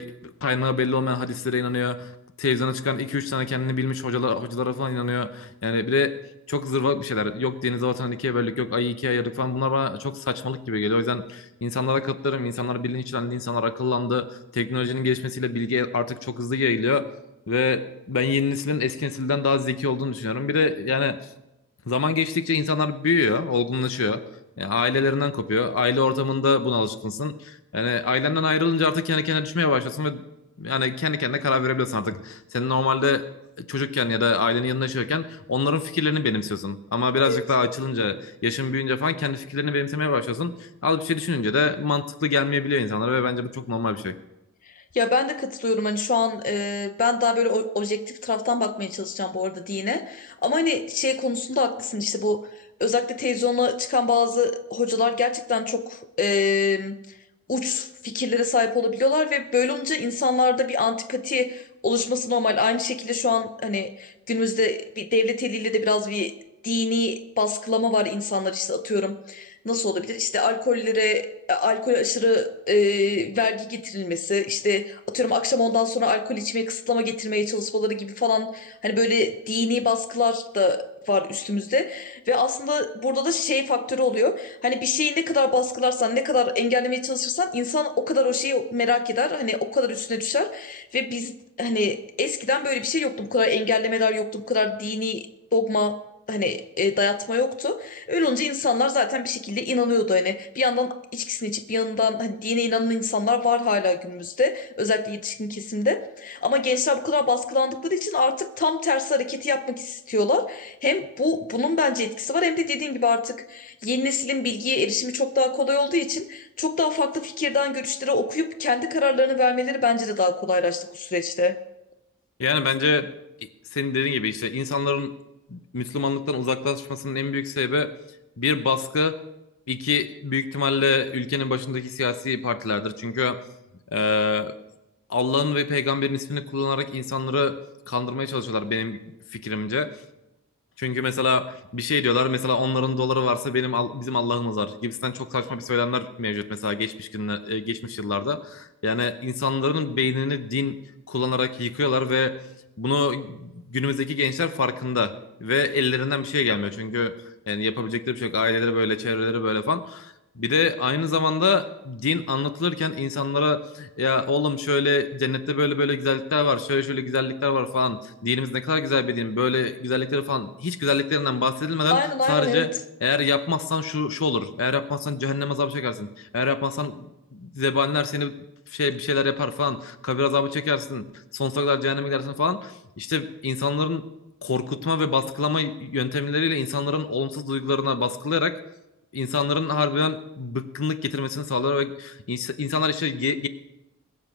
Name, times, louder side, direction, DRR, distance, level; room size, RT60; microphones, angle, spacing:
voice 1, 0.0-2.1 2.4-6.1 6.5-17.1 17.5-21.2 21.9-24.2 24.6-30.2 30.6-33.3 33.6-40.5 40.8-44.1 122.4-123.1 123.7-125.1 125.5-127.9 128.4-129.2 129.7-133.4 133.9-134.5 135.1-137.6 137.9-139.0 139.3-139.9 140.8-150.8 151.1-152.4 152.8-155.1 155.4-157.1 157.5-172.0 172.3-172.7 173.0-177.1 177.3-178.4 178.7-181.1 181.3-184.1 184.4-188.6 189.1-193.5, left 4 dB, 75° left, 12 dB, 0.8 m, -25 dB
voice 2, 44.9-52.4 52.8-57.0 57.5-66.3 66.6-95.2 95.5-95.9 96.3-121.6 171.9-172.7, left 4 dB, 40° left, 10 dB, 0.7 m, -24 dB
20.5 x 7.4 x 6.1 m, 0.92 s
head